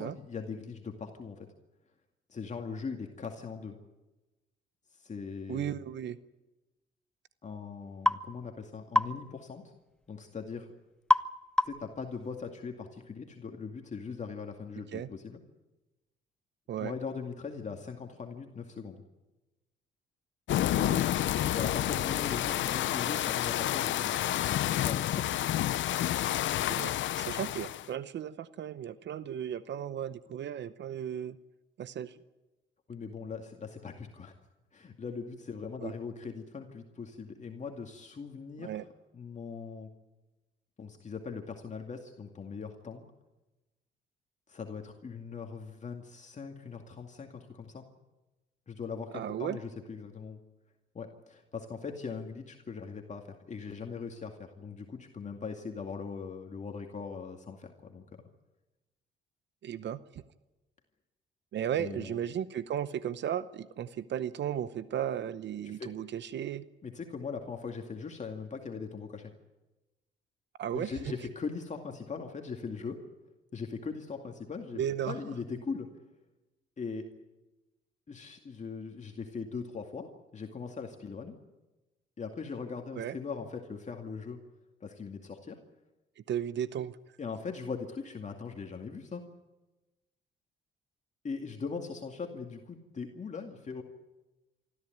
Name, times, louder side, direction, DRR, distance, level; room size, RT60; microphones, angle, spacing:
voice 1, 0.0-1.5 2.3-3.8 4.9-5.8 7.4-9.6 10.1-10.7 11.6-15.4 16.8-19.0 21.4-24.2 24.8-25.1 32.9-34.3 34.7-38.8 39.1-39.9 40.8-43.0 44.5-47.8 48.7-50.4 50.9-58.1 61.8-62.2 65.6-65.9 66.8-69.3 70.7-73.0 73.5-74.8 75.1-75.9 76.8-77.1 78.1-81.4 82.2-84.4 84.8-85.6 87.2-89.2 91.2-93.8, left 5 dB, 35° left, 3 dB, 2.3 m, -40 dB
voice 2, 5.5-6.2 14.9-15.1 16.7-16.9 20.7-21.0 26.7-31.4 31.8-32.2 35.8-35.9 38.6-38.8 49.1-49.6 59.6-60.2 61.5-66.7 70.6-70.9 74.7-75.2 83.0-83.2 86.3-87.0, right 9 dB, 65° right, 15 dB, 0.9 m, -35 dB
sound 1, 8.1-8.2 8.9-9.2 11.1-11.3 11.6-11.9, left 1 dB, 5° left, 0.7 m, -25 dB
sound 2, 20.5-27.9, left 13 dB, 70° left, 0.7 m, -29 dB
25.0 x 14.0 x 9.2 m, 1.1 s
cardioid pair, 90°, 20 cm